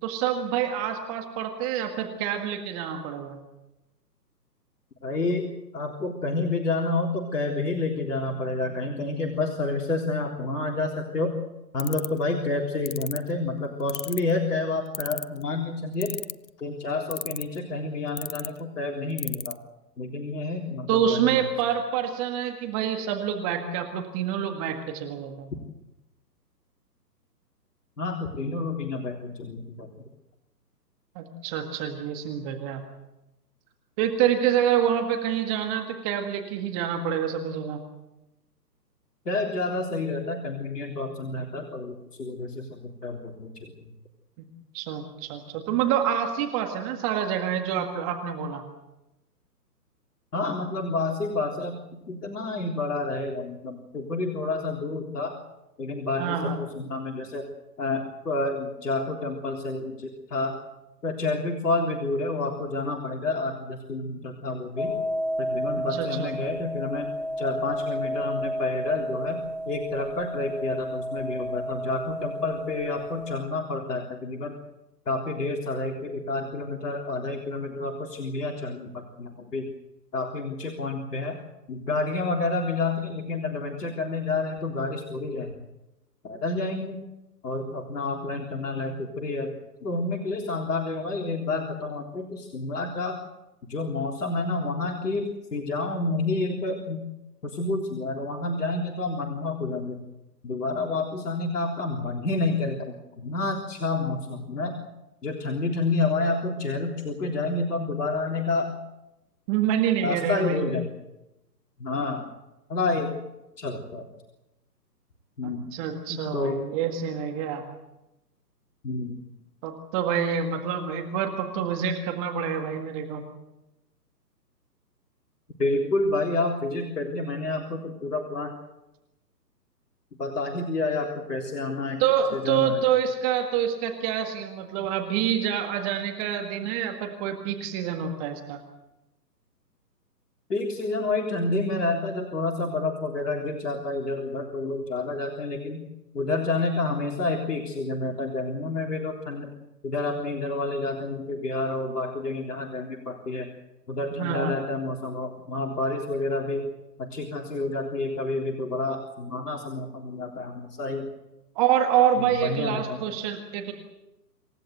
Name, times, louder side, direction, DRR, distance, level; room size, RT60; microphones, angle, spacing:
voice 1, 0.0-3.4 20.9-25.5 31.2-32.8 34.0-37.8 44.7-48.6 56.2-56.6 65.9-66.3 109.5-110.7 115.4-117.6 119.6-123.2 132.0-138.6 154.1-154.6 161.6-163.7, right 8 dB, 20° right, 5 dB, 1.8 m, -27 dB
voice 2, 5.0-11.3 11.7-16.1 16.6-19.6 20.0-21.4 28.0-29.9 39.3-43.5 43.8-43.9 50.3-55.4 55.8-56.4 56.7-57.5 57.8-60.6 61.0-64.9 65.4-67.1 67.4-69.4 69.7-74.5 75.1-79.7 80.1-81.3 81.7-85.5 86.2-87.0 87.4-89.5 89.8-93.2 93.7-97.0 97.4-100.0 100.4-104.7 105.2-108.7 110.0-110.9 111.8-112.3 112.7-113.1 113.6-114.0 115.4-115.7 116.1-116.6 118.8-119.2 125.6-128.5 130.2-132.0 132.3-132.8 140.5-145.8 146.1-149.5 149.8-153.5 153.9-156.6 157.0-161.1 162.2-163.0, left 3 dB, 70° left, 1 dB, 3.7 m, -29 dB
sound 1, 11.8-12.2 12.9-13.2 13.9-14.3 14.9-15.4 16.0-16.5 17.1-17.6 18.2-18.5 19.2-19.5, left 7 dB, 85° left, 1.0 m, -31 dB
sound 2, 64.8-73.4, equal, 5° left, 1.8 m, -32 dB
27.0 x 16.5 x 8.0 m, 0.95 s
figure-of-eight pair, 140°, 50 cm